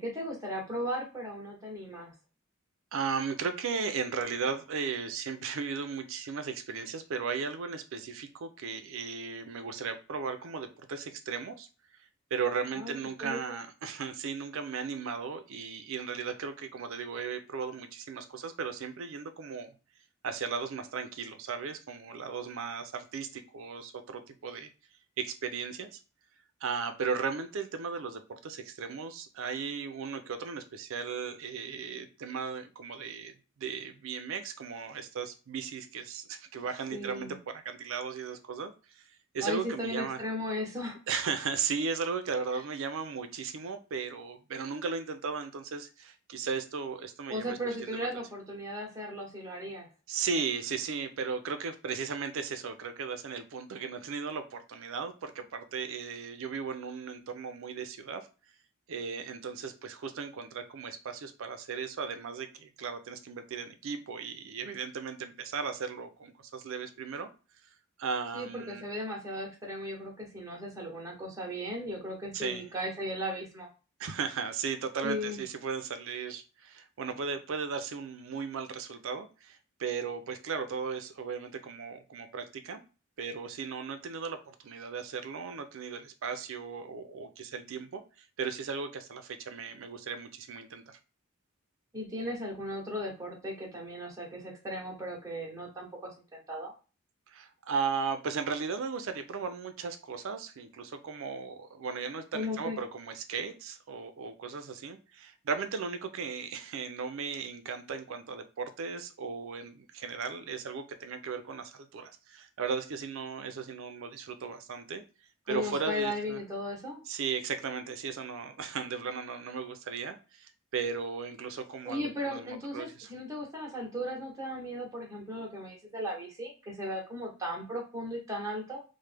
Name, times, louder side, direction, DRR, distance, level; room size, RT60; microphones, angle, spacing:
voice 1, 0.0-2.1 12.7-12.9 13.2-13.5 36.9-37.4 39.4-41.0 47.3-49.9 68.3-73.7 75.0-75.4 91.9-96.7 102.3-102.8 115.5-117.0 121.8-128.8, equal, 15° right, -2 dB, 1.0 m, -36 dB
voice 2, 2.9-11.7 12.0-19.7 20.2-24.7 25.2-26.0 26.6-40.2 41.1-48.1 50.1-58.3 58.9-67.3 68.0-68.8 72.3-72.6 74.0-82.8 83.2-91.0 97.3-115.0 115.5-116.4 117.1-123.1, right 5 dB, 65° right, 8 dB, 0.4 m, -36 dB
3.1 x 2.1 x 3.3 m, 0.33 s
head